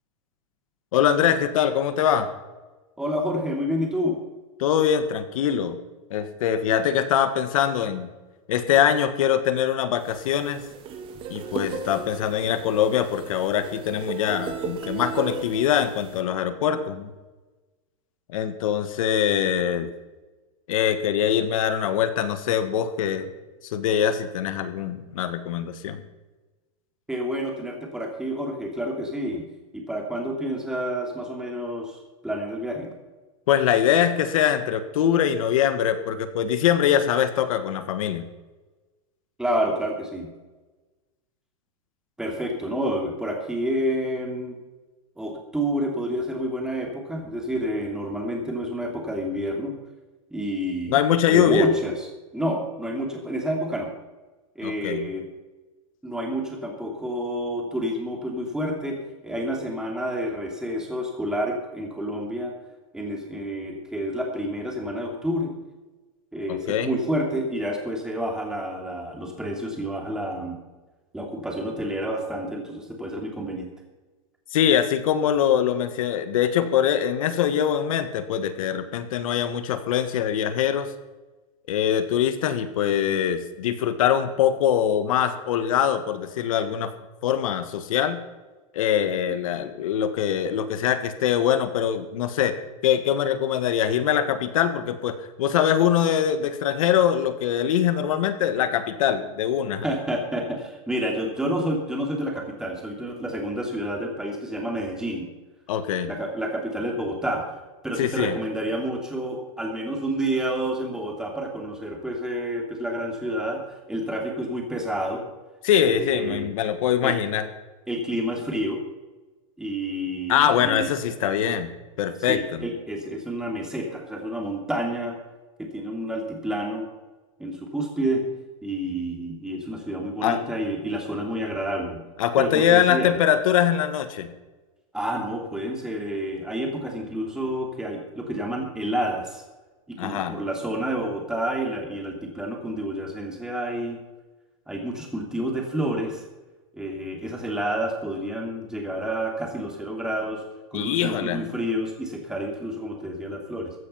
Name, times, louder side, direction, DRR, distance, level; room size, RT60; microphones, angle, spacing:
voice 1, 0.9-2.3 4.6-5.8 6.1-8.1 8.5-10.6 11.3-17.1 18.3-19.9 20.7-23.3 23.6-26.0 33.5-38.3 50.9-51.7 54.6-55.1 66.5-66.9 74.5-80.9 81.7-86.9 87.2-88.2 88.7-92.6 92.8-99.9 105.7-106.1 108.0-108.4 115.6-117.5 120.3-121.7 122.0-122.7 130.2-130.4 132.2-134.3 140.0-140.4 150.7-151.5, left 9 dB, 75° left, 10 dB, 1.7 m, -23 dB
voice 2, 3.0-4.2 27.1-29.4 29.7-32.9 39.4-40.3 42.2-44.5 45.2-49.7 50.3-51.0 51.3-52.1 52.3-53.9 54.5-55.3 56.0-59.0 59.2-62.5 62.9-65.5 66.3-70.6 71.1-73.7 99.8-105.3 106.1-107.5 107.8-113.6 113.9-115.2 115.8-116.5 117.0-117.2 117.9-118.8 119.6-120.9 122.3-125.2 125.6-126.9 127.4-128.3 128.6-132.1 132.4-133.1 134.9-139.4 139.9-144.0 144.7-146.2 146.7-150.4 150.7-153.7, equal, 5° right, 0 dB, 2.9 m, -29 dB
sound 1, 10.1-16.2, right 6 dB, 30° right, 2.0 m, -35 dB
15.0 x 10.5 x 5.7 m, 1.2 s
supercardioid pair, 145°, 18 cm